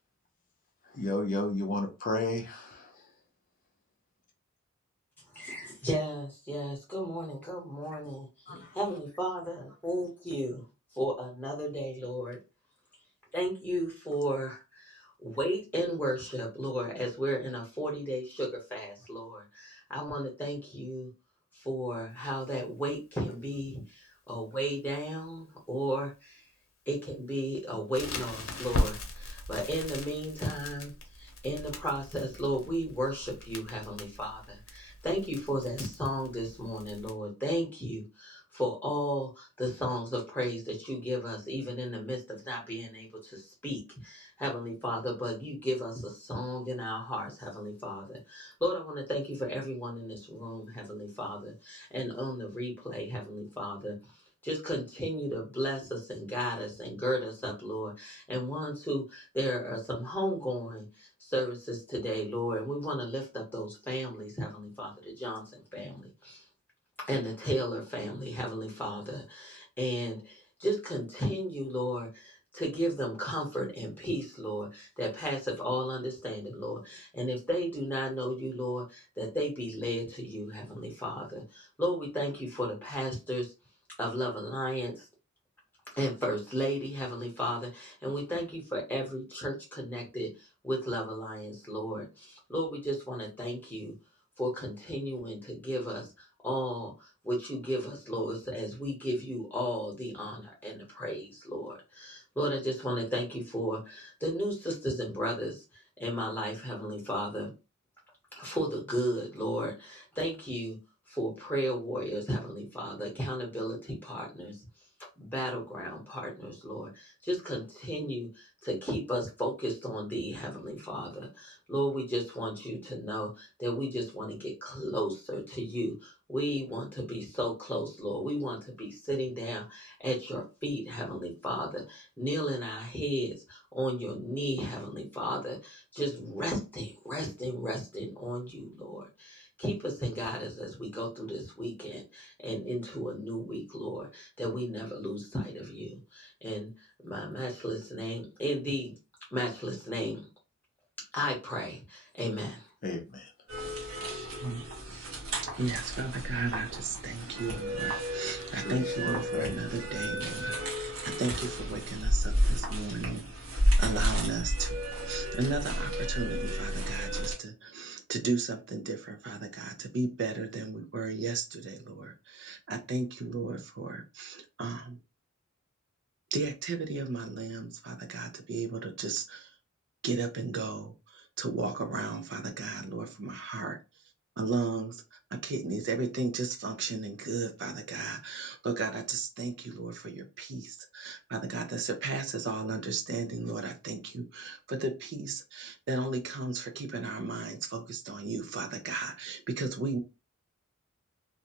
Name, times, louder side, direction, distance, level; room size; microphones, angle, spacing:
voice 1, 0.8-3.1 8.5-8.8 152.8-153.3 153.6-153.7 158.1-159.5 160.5-160.6, left 2 dB, 40° left, 0.5 m, -34 dB
voice 2, 5.3-8.3 8.7-10.6 10.9-12.4 13.3-21.1 21.5-26.4 26.9-30.9 31.2-53.9 54.4-66.4 67.1-83.5 84.0-85.1 85.9-93.9 94.4-105.6 106.0-107.5 108.4-110.8 111.1-114.5 115.2-146.7 147.0-148.9 149.3-150.2 151.1-152.7, equal, 10° left, 1.0 m, -34 dB
Crackle, 27.9-37.1, left 1 dB, 80° left, 0.8 m, -38 dB
sound 1, 153.5-167.3, equal, 80° right, 0.9 m, -32 dB
voice 3, 155.6-163.3 163.8-164.8 165.1-175.0 176.3-179.5 180.0-183.8 184.4-200.0, right 3 dB, 60° right, 0.5 m, -35 dB
2.5 x 2.2 x 2.8 m
head